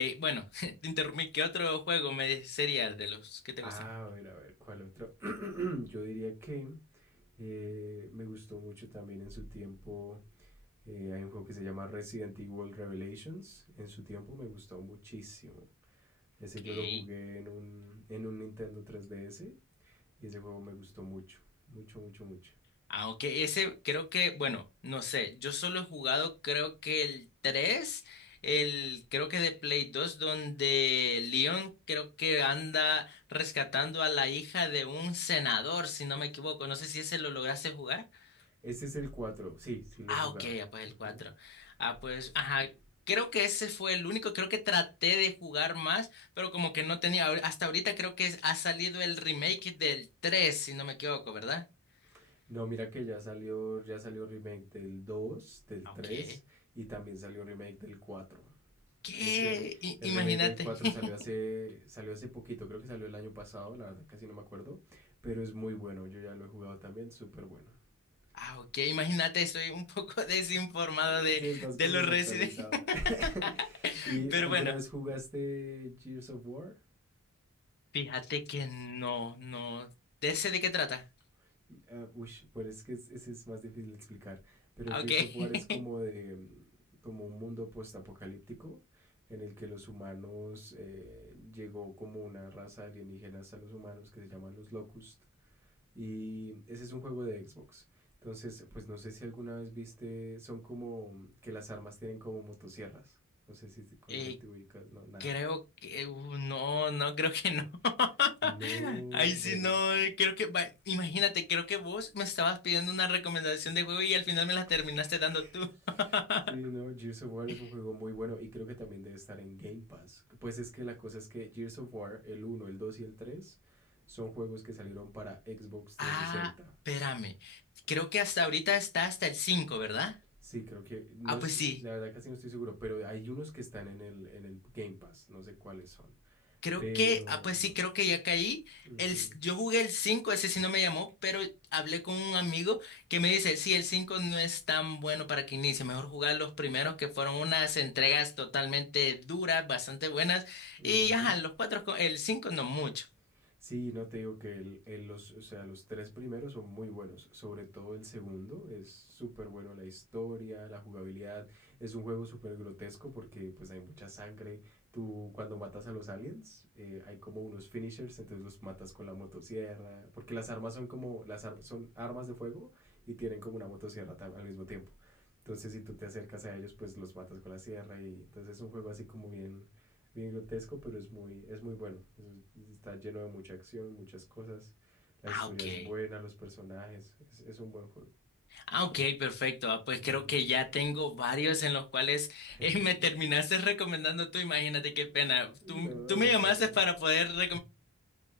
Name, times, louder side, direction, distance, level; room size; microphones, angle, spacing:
voice 1, 0.0-3.7 16.6-17.0 22.9-38.0 40.1-42.7 43.1-51.6 56.1-56.3 59.0-60.9 68.4-71.4 71.8-72.5 73.4-73.5 73.8-74.7 77.9-79.9 80.2-81.0 84.9-85.2 104.1-104.3 105.2-115.7 116.1-116.4 126.0-126.5 126.9-127.6 127.9-130.1 131.3-131.8 136.6-153.1 185.3-185.9 188.5-197.6, left 5 dB, 50° left, 0.6 m, -32 dB
voice 2, 3.6-10.5 10.8-15.6 16.0-16.1 16.4-21.4 21.7-22.5 38.6-40.5 40.8-41.3 52.1-58.5 59.1-59.6 60.0-67.8 70.5-70.6 71.0-76.7 81.7-86.7 87.0-95.1 95.9-103.2 103.5-105.4 108.4-109.7 114.7-115.5 115.9-116.1 116.5-126.7 130.4-137.7 138.8-139.3 150.8-151.4 153.4-188.1 190.0-190.5 192.5-192.7 194.8-195.2 195.6-196.8 197.5-197.6, equal, 10° right, 1.2 m, -43 dB
5.0 x 2.6 x 2.4 m
head